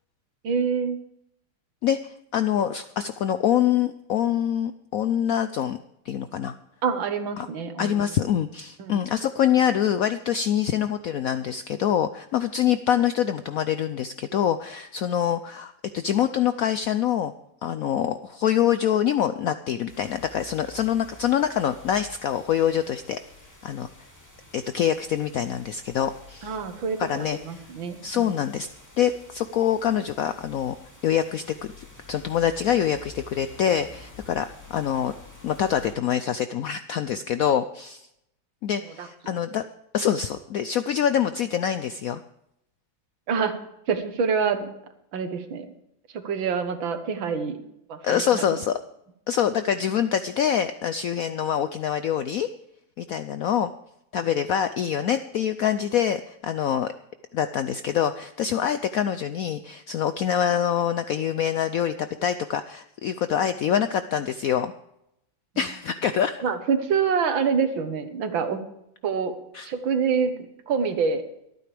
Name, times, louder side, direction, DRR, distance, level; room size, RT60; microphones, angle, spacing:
voice 1, 0.4-1.0 6.8-8.1 8.8-9.0 26.4-28.3 39.0-39.1 43.3-43.5 43.9-44.7 45.1-45.7 46.1-47.6 47.9-48.4 66.4-68.6 69.0-69.4 69.7-71.2, right 6 dB, 90° right, 8 dB, 2.1 m, -26 dB
voice 2, 1.8-5.8 6.1-6.5 7.4-7.5 7.8-17.3 17.6-23.2 23.6-23.9 24.5-26.6 27.0-27.6 28.0-28.7 29.0-30.8 31.0-35.1 35.4-38.1 38.6-39.6 39.9-42.2 48.0-48.8 49.3-52.5 53.0-53.7 54.1-56.9 57.3-64.7 65.6-66.4 69.5-69.7, left 9 dB, 80° left, 11 dB, 0.7 m, -25 dB
sound 1, 19.9-35.9, left 2 dB, 10° left, 2.5 m, -49 dB
23.5 x 9.3 x 3.4 m, 0.80 s
omnidirectional pair, 2.1 m